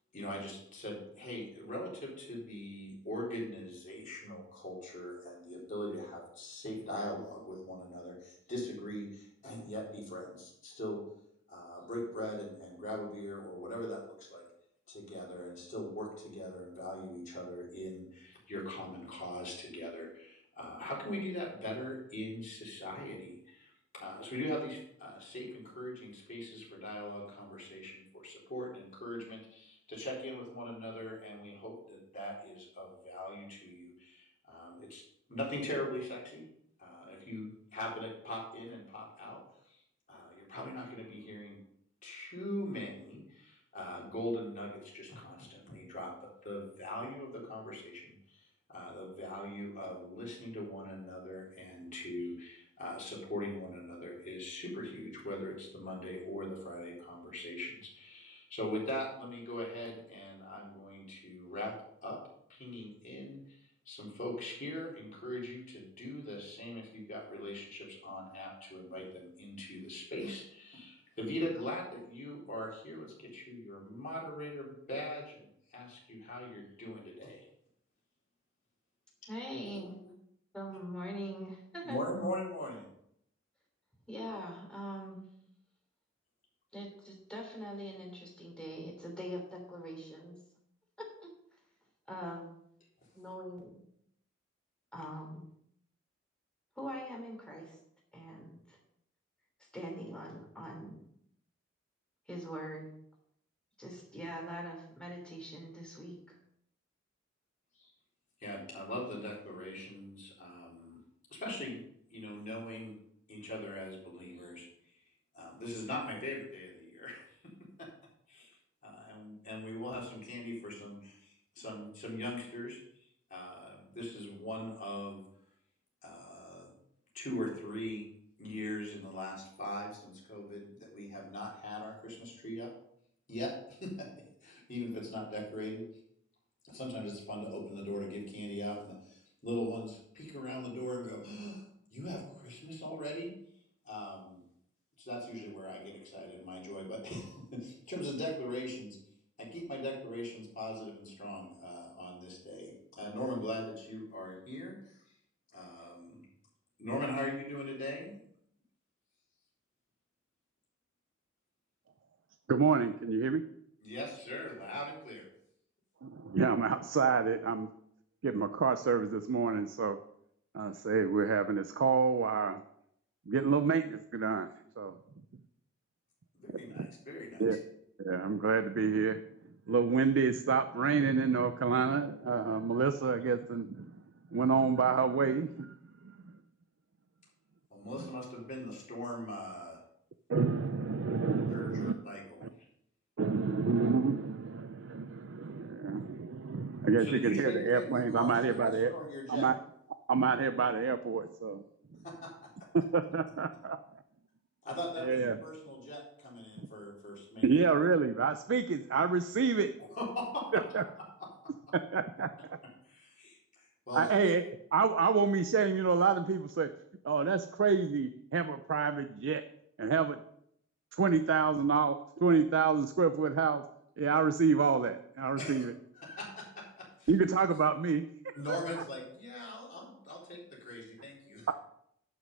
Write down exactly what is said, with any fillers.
You know, I just said, hey, relative to the organizational culture and the ability to have safe dialogue with one another, disagree and yet be friends, still uh, break bread and, and grab a beer or whatever that looks like together, and still work together and value each other in your common cause together. Uh, how can we do that better in society? Uh, so we do have these uh, safe, encouraging spaces for dialogue, conversation, for support and encouragement, to check in with one another, and we hope that that is of value to you. Um, it's nothing terribly sexy. Uh, if you happen to pop in and pop out, uh, you're probably not going to be hearing too many uh, golden nuggets just constantly drop, but the value of the conversation, uh, the value of listening to one another and to uh, supporting one another is super huge, whether it's the Monday or the Friday conversations. So with that, let me go ahead and I'm going to wrap up, pinging in some folks here. Encourage you to do the same if you've got relationships on app, to invite them into the space. Evita, glad that you are here. Let's get you your moderator badge and ask you how you're doing today. Hey, good morning. Morning, morning, morning. Yeah, um, it's definitely an interesting day. It's a day of declarations. Um, knowing um who I am in Christ and standing on on His word. Just yeah, a lot of meditation this week. Yeah, I love the declarations, um, especially, you know, knowing each other as believers. Um, this is not my favorite day of the year, uh, and and we will have some candy for some some some youngsters. Uh, this is one of uh, two or three years in the last five since COVID that we have not had our Christmas tree up yet, even if it's not decorated. Sometimes it's fun to open the door to give candy out, and the little ones peek around the door and go, oh, you have Christmas already? Um, so that's usually where I get excited and my joy. But in terms of declarations, I keep my declarations positive and strong uh, on this day. Uh, Norman, glad that you are here. Um, Norman, how are you doing today? Good morning. Can you hear me? Yes, sir. Loud and clear. Yeah, I'm outside. It. I'm getting my car serviced this morning, so I say we're having this call while getting a little maintenance done. So very nice, very nice. Yeah, yeah, I'm glad to be here. A little windy. It stopped raining in North Carolina. Uh, Melissa, I guess, went on by her way. Well, Melissa must have been the storm uh, surge or Michael. I guess you can hear the airplanes. I'm out here by the air. I'm out, I'm out here by the airport, so. I thought that was yeah. your personal jet coming in for for maybe. Yeah, really. I speak it. I receive it. Well, I, hey, I, I won't be saying. You know, a lot of people say, "Oh, that's crazy. Have a private jet and have a twenty thousand dollars, twenty thousand square foot house." Yeah, I receive all that. I receive it. You can talk about me. Norman's like, yeah, I'll, I'll, I'll take the crazy. Thank you.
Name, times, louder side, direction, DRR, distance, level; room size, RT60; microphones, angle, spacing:
voice 1, 0.1-11.0 11.5-14.4 14.9-35.0 35.3-36.4 36.8-39.4 40.1-41.6 42.0-48.4 48.7-61.7 62.0-62.2 62.5-77.5 79.6-79.8 81.8-82.9 107.8-107.9 108.4-111.0 111.3-111.8 112.1-112.9 113.3-114.7 115.3-117.3 117.8-117.9 118.3-118.6 118.8-122.8 123.3-125.2 126.0-126.7 127.1-128.0 128.4-132.7 133.3-134.1 134.4-135.8 136.6-141.6 141.9-143.3 143.8-144.4 145.0-149.0 149.4-155.0 155.5-156.1 156.8-158.2 163.8-165.2 176.3-177.6 187.7-189.8 191.5-192.5 197.0-199.5 202.0-202.5 204.6-207.5 209.9-210.6 211.2-211.3 212.9-214.4 225.4-225.7 225.9-227.1 228.3-231.5, left 1 dB, 40° left, -3 dB, 4.0 m, -41 dB
voice 2, 79.3-80.0 80.5-82.0 84.1-85.3 86.7-90.4 91.0-91.3 92.1-92.5 93.1-93.8 94.9-95.5 96.7-97.8 98.1-98.8 99.7-101.0 102.3-102.9 103.8-106.4, equal, 5° left, -1 dB, 3.2 m, -43 dB
voice 3, 162.5-163.4 166.0-167.7 168.2-170.0 170.5-172.6 173.3-174.5 174.8-175.0 176.7-176.9 177.4-177.6 178.0-179.2 179.7-183.9 184.3-185.7 186.0-186.1 190.3-191.9 192.4-192.5 193.2-198.9 199.3-199.5 200.1-201.6 202.7-203.8 205.0-205.4 206.6-206.7 207.4-209.7 210.7-210.8 211.9-212.3 213.9-214.4 214.7-216.7 217.0-219.4 219.8-220.2 220.9-223.6 224.0-225.7 227.1-228.0 228.8-228.9, right 5 dB, 65° right, 11 dB, 0.5 m, -28 dB
11.0 x 6.5 x 5.4 m, 0.70 s
head